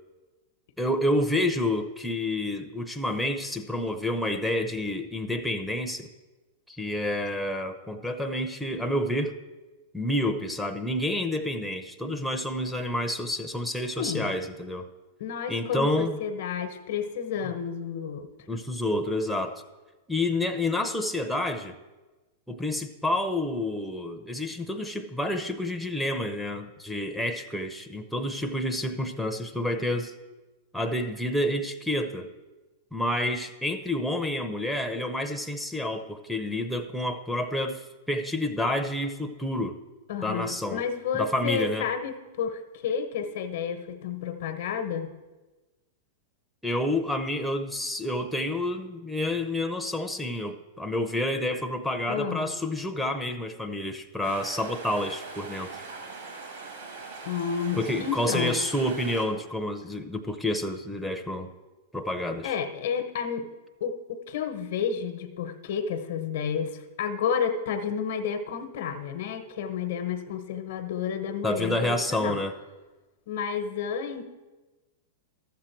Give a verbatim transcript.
Eu, eu vejo que ultimamente se promoveu uma ideia de independência que é completamente, a meu ver, míope, sabe? Ninguém é independente. Todos nós somos animais, socia- somos seres Sim, sociais, entendeu? nós como Então, sociedade precisamos um do outro. uns dos outros, exato. E, ne- e na sociedade, o principal. Existem todos tipos, vários tipos de dilemas, né? De éticas. Em todos os tipos de circunstâncias, tu vai ter a devida etiqueta. Mas entre o homem e a mulher, ele é o mais essencial, porque ele lida com a própria fertilidade e futuro da Aham. nação, Mas da família, você né? sabe por que que essa ideia foi tão propagada? Eu, a mim, eu, eu tenho minha, minha noção, sim. Eu, a meu ver, a ideia foi propagada para Ah, subjugar mesmo as famílias, para sabotá-las por dentro. hum, Porque, qual seria a então, sua opinião de como, do porquê essas ideias foram propagadas? é, é a- o, o que eu vejo de por que que essas ideias. Agora tá vindo uma ideia contrária, né? Que é uma ideia mais conservadora da Tá vindo mulher a reação, né? tradicional. Mas antes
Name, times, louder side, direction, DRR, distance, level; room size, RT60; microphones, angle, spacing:
voice 1, 0.8-6.1 6.7-9.4 9.9-14.9 15.5-16.2 18.5-19.5 20.1-21.7 22.5-30.1 30.7-32.3 32.9-37.8 38.1-39.8 40.2-40.8 41.1-41.9 46.6-55.8 57.8-61.5 61.9-62.5 71.4-72.5, left 1 dB, ahead, 4 dB, 0.7 m, -29 dB
voice 2, 14.0-14.3 15.2-18.3 40.1-45.1 52.1-52.5 57.2-58.6 62.4-63.5 63.8-72.4 73.3-74.3, left 7 dB, 65° left, 8 dB, 1.0 m, -31 dB
sound 1, 54.2-59.2, right 4 dB, 65° right, 2.7 m, -41 dB
12.5 x 7.5 x 4.5 m, 1.2 s
hypercardioid pair, 105°, 0 cm